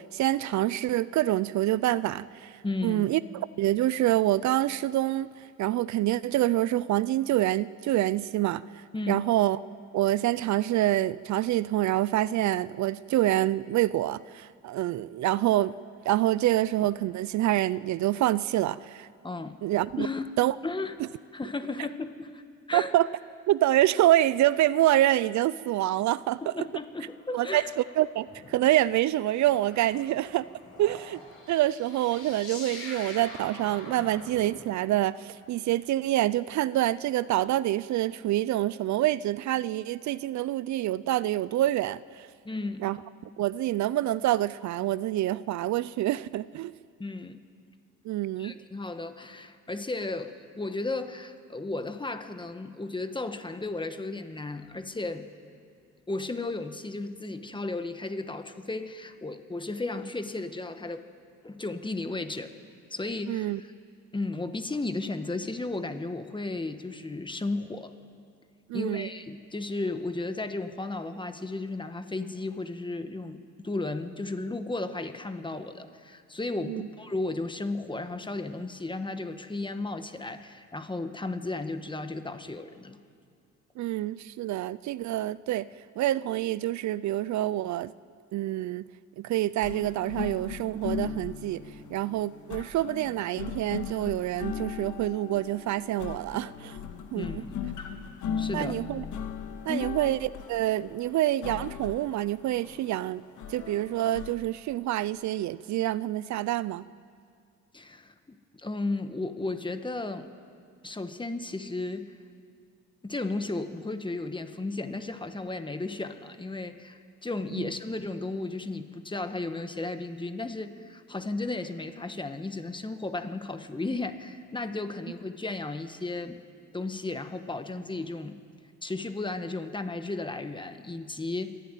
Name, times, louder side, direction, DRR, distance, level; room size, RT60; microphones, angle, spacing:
voice 1, 0.0-5.3 5.6-9.6 9.9-15.7 16.0-19.1 19.6-20.1 20.4-20.5 22.7-23.1 23.5-26.6 27.3-27.6 28.0-30.5 30.8-31.2 31.5-42.3 42.8-43.0 43.4-46.7 48.1-48.5 63.3-63.6 68.7-69.1 76.6-76.9 83.8-85.7 86.0-87.9 88.3-88.9 89.2-91.6 91.9-96.8 97.1-97.4 98.5-99.0 99.7-103.2 103.5-106.9 117.5-117.7, right 14 dB, 70° right, 18 dB, 0.5 m, -26 dB
voice 2, 2.6-3.0 8.9-9.2 19.2-19.6 20.0-20.3 20.6-21.0 21.3-22.4 22.7-22.9 26.4-27.7 42.4-42.8 47.0-47.4 48.4-55.3 56.1-61.1 61.4-62.5 62.9-63.7 64.1-67.9 68.7-83.0 97.1-97.6 98.4-98.7 99.7-99.9 107.7-110.3 110.8-112.1 113.0-126.4 126.7-128.4 128.8-131.6, left 2 dB, 15° left, 9 dB, 1.4 m, -34 dB
sound 1, 27.0-35.2 37.3-37.4, left 2 dB, 50° left, 6.6 m, -46 dB
sound 2, 89.6-104.3, left 7 dB, 80° left, 1.6 m, -38 dB
27.5 x 11.5 x 9.1 m, 2.2 s
cardioid pair, 90°, 30 cm